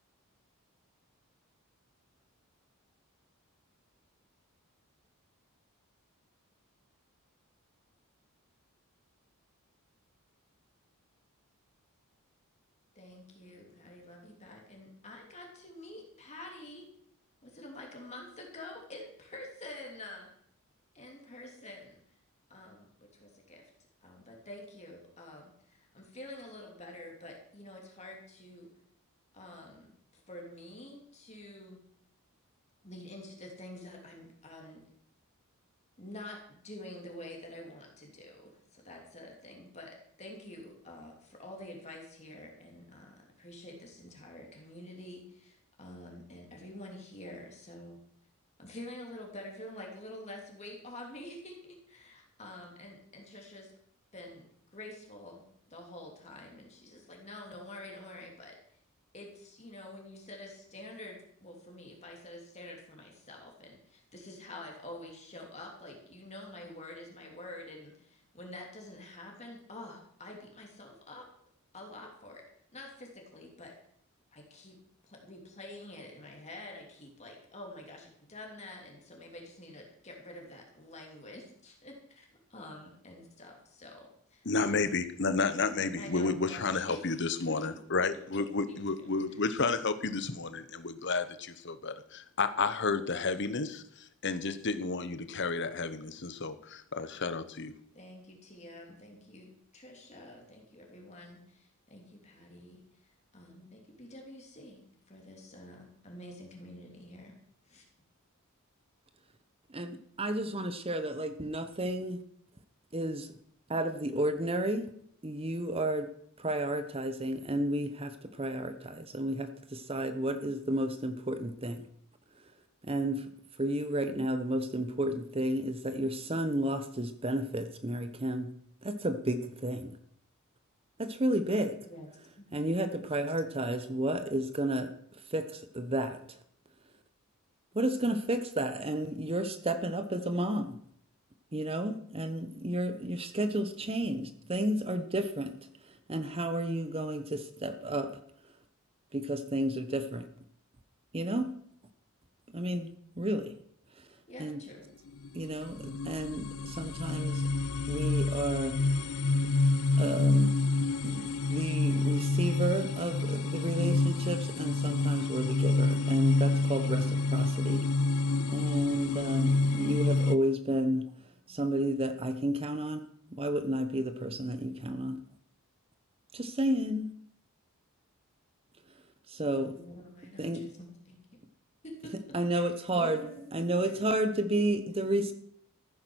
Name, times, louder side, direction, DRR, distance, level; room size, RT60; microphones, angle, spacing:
voice 1, 12.9-16.9 17.4-20.3 20.9-22.0 22.5-23.6 24.0-28.7 29.3-29.9 30.1-31.8 32.8-34.8 36.0-48.0 48.6-53.7 54.1-55.4 55.7-58.6 59.1-71.3 71.7-72.4 72.7-73.7 74.3-74.8 75.1-84.9 86.0-87.1 87.5-87.6 88.4-89.4 97.9-104.8 105.1-107.3 107.7-107.8 131.9-132.1 132.4-132.5 154.3-154.8 179.5-181.2 181.8-182.1 182.5-182.6 183.0-183.5 183.8-184.2, left 1 dB, 30° left, 0 dB, 3.0 m, -48 dB
voice 2, 84.4-97.7, left 4 dB, 55° left, 11 dB, 1.1 m, -32 dB
voice 3, 109.7-112.2 112.9-113.3 113.7-114.9 115.2-116.1 116.4-121.9 122.8-123.3 123.6-128.5 128.8-130.0 131.0-131.8 132.5-134.9 135.3-136.4 137.7-140.8 141.5-145.6 145.9-148.1 149.1-150.3 151.1-151.5 152.5-152.9 153.2-153.5 154.4-154.6 155.3-157.4 157.9-159.0 160.0-160.5 161.0-167.8 168.5-171.0 171.5-173.0 173.3-175.2 176.3-177.1 179.3-179.7 180.4-180.7 182.3-183.2 183.5-185.3, right 1 dB, 25° right, 10 dB, 1.0 m, -32 dB
sound 1, 155.1-170.4, left 3 dB, 75° left, 0.5 m, -28 dB
14.5 x 9.7 x 6.4 m, 0.65 s
head